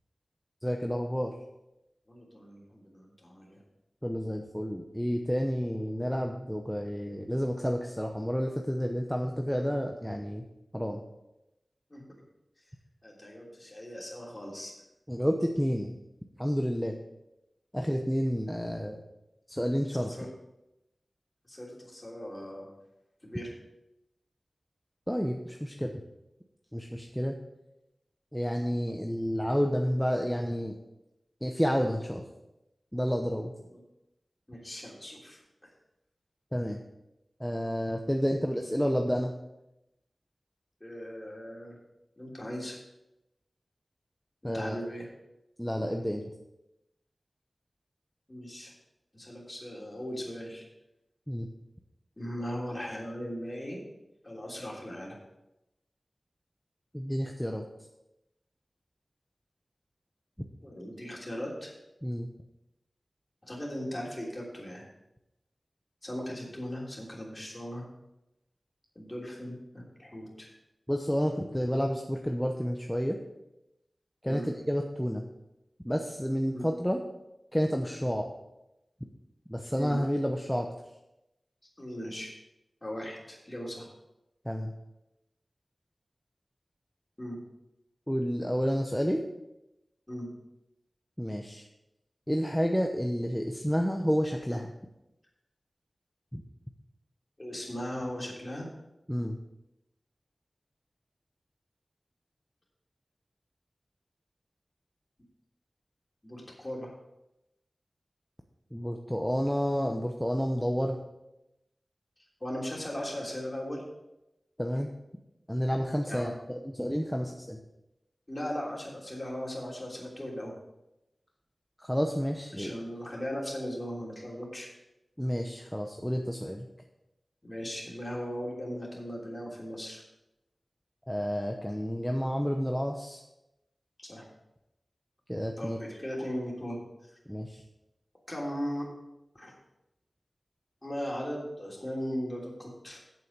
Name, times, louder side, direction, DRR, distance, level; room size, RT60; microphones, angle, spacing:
voice 1, 0.6-1.4 4.0-10.4 10.7-11.0 15.1-15.9 16.4-17.0 17.7-19.0 19.5-20.2 25.1-25.9 26.7-27.4 28.3-30.8 31.4-32.2 32.9-33.5 36.5-36.8 37.4-39.3 44.4-44.8 45.6-46.2 51.3-51.5 56.9-57.6 62.0-62.3 70.9-73.2 74.2-75.2 75.8-77.0 77.5-78.3 79.5-80.7 84.4-84.7 88.1-89.2 91.2-91.7 92.3-94.7 96.3-96.4 99.1-99.4 108.7-111.0 114.6-114.9 115.5-117.6 121.8-122.7 125.2-126.7 131.1-133.2 135.3-135.8 137.3-137.6, equal, ahead, 2 dB, 0.8 m, -30 dB
voice 2, 2.1-3.6 11.9-12.0 13.0-14.7 20.1-20.3 21.5-22.7 23.2-23.5 33.7-33.8 34.5-35.4 38.1-38.2 40.8-41.8 42.2-42.8 44.5-45.1 48.3-48.7 49.1-50.6 52.2-53.8 54.2-55.2 60.6-61.7 63.4-64.8 66.0-67.8 68.9-70.5 74.2-74.5 76.5-76.7 79.7-80.0 81.8-82.3 82.8-83.9 87.2-87.4 90.1-90.3 97.4-98.7 106.2-106.9 112.4-113.8 116.1-116.3 118.3-120.5 122.5-124.7 127.4-130.0 134.0-134.3 135.6-136.8 138.3-138.9 139.3-139.5 140.8-143.0, equal, 25° left, -3 dB, 3.2 m, -38 dB
8.7 x 7.6 x 5.4 m, 0.92 s
wide cardioid pair, 70°, 0 cm